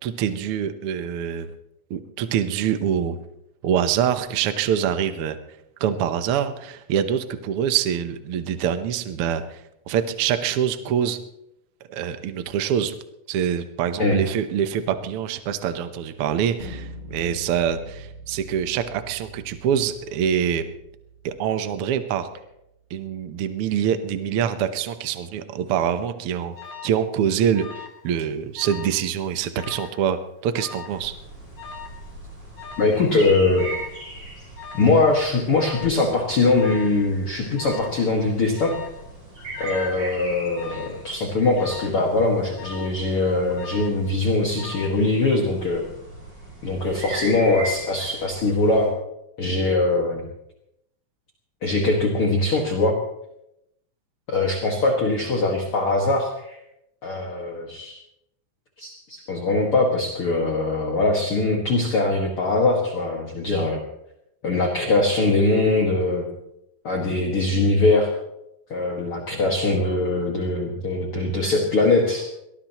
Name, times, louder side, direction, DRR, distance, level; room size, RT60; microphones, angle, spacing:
voice 1, 0.0-1.5 1.9-3.2 3.6-5.4 5.8-11.2 11.9-12.9 13.3-20.6 21.2-22.3 22.9-26.6 26.8-31.1, right 9 dB, 85° right, 9 dB, 1.2 m, -25 dB
sound 1, 16.6-22.6, right 1 dB, 20° right, 8.3 m, -43 dB
Alarm, 26.6-27.0 27.5-28.0 28.3-29.0 29.6-30.0 30.6-31.0 31.6-32.0 32.6-33.0 33.6-34.0 34.6-35.0 35.6-36.0 36.6-37.0 37.6-38.0 38.6-39.0 39.6-40.0 40.6-41.0 41.6-42.0 42.6-43.0 43.6-44.1 44.6-45.0, left 6 dB, 65° left, 4.0 m, -40 dB
sound 2, 30.9-48.9, right 1 dB, 35° right, 6.6 m, -39 dB
voice 2, 32.8-33.7 34.7-38.7 39.6-45.8 46.6-48.9 49.4-50.2 51.6-53.0 54.3-56.6 57.0-58.0 58.8-63.8 64.4-66.3 66.8-68.1 68.7-72.4, left 2 dB, 45° left, -1 dB, 2.5 m, -22 dB
23.5 x 19.0 x 3.1 m, 0.83 s
omnidirectional pair, 4.1 m